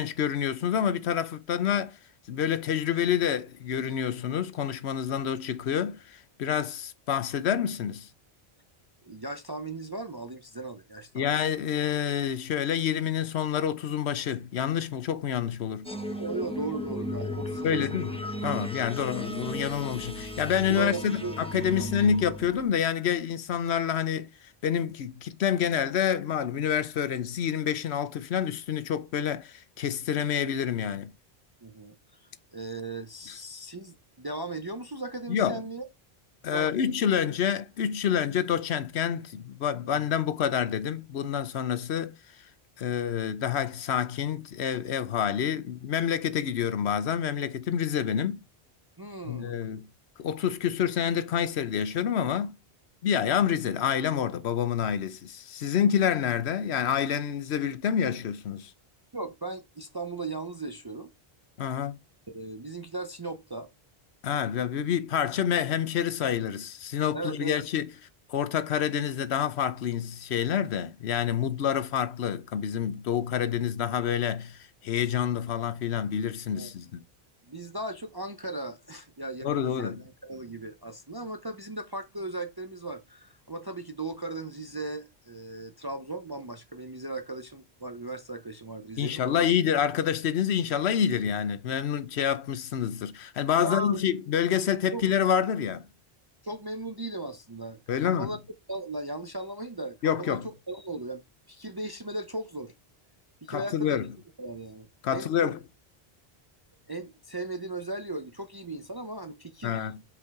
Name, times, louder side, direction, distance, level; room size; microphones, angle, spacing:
voice 1, 0.0-2.0 2.3-8.1 11.1-15.9 17.6-18.1 18.4-24.3 24.6-31.1 35.3-35.6 36.4-42.1 42.8-48.4 49.3-49.9 50.2-52.6 53.0-58.7 61.6-62.0 64.2-67.9 68.3-77.0 79.4-80.0 89.0-95.9 97.9-98.3 100.0-100.5 103.5-104.1 105.0-105.6 109.6-110.0, left 9 dB, 85° left, 1.0 m, -28 dB
voice 2, 9.0-11.5 16.2-18.1 20.7-21.4 21.7-21.9 31.6-32.2 32.5-35.9 36.5-36.9 39.8-40.1 49.0-49.5 59.1-61.1 62.3-63.7 67.1-67.6 76.5-76.7 77.4-89.8 93.6-94.2 94.9-95.1 96.4-98.4 98.7-100.4 100.7-101.2 101.5-102.7 103.4-104.1 104.4-105.5 106.9-109.9, right 2 dB, 25° right, 0.6 m, -37 dB
sound 1, 15.9-22.7, equal, 5° left, 0.9 m, -35 dB
7.9 x 4.9 x 3.5 m
omnidirectional pair, 1.1 m